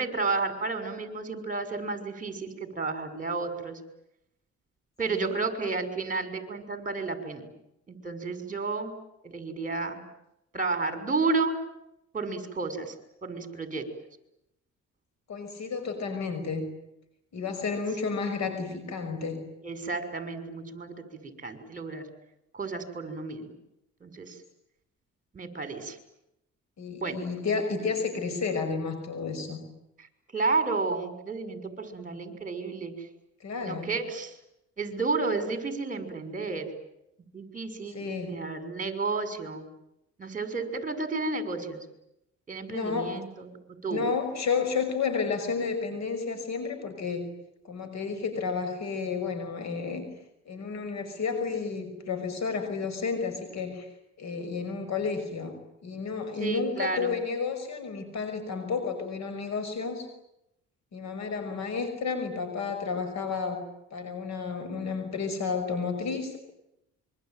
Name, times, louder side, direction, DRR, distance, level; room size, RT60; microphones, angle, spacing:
voice 1, 0.0-3.8 5.0-7.5 7.9-8.9 9.2-10.0 10.5-11.6 12.1-12.9 13.2-13.9 19.6-22.0 22.5-23.5 24.0-24.4 25.3-26.0 26.9-27.2 30.0-30.1 30.3-33.1 33.6-34.4 34.8-36.7 37.3-39.7 40.2-41.8 42.5-43.5 43.8-44.1 56.4-57.1, right 3 dB, 25° right, 8 dB, 6.0 m, -32 dB
voice 2, 5.0-5.4 15.3-16.6 17.3-19.4 26.8-29.6 33.4-33.9 37.9-38.4 42.7-43.1 43.9-47.2 47.6-50.0 50.5-53.9 54.2-55.5 55.8-60.1 60.9-63.6 63.9-66.4, left 5 dB, 65° left, 8 dB, 5.8 m, -31 dB
26.5 x 24.0 x 9.3 m, 0.84 s
cardioid pair, 90°, 30 cm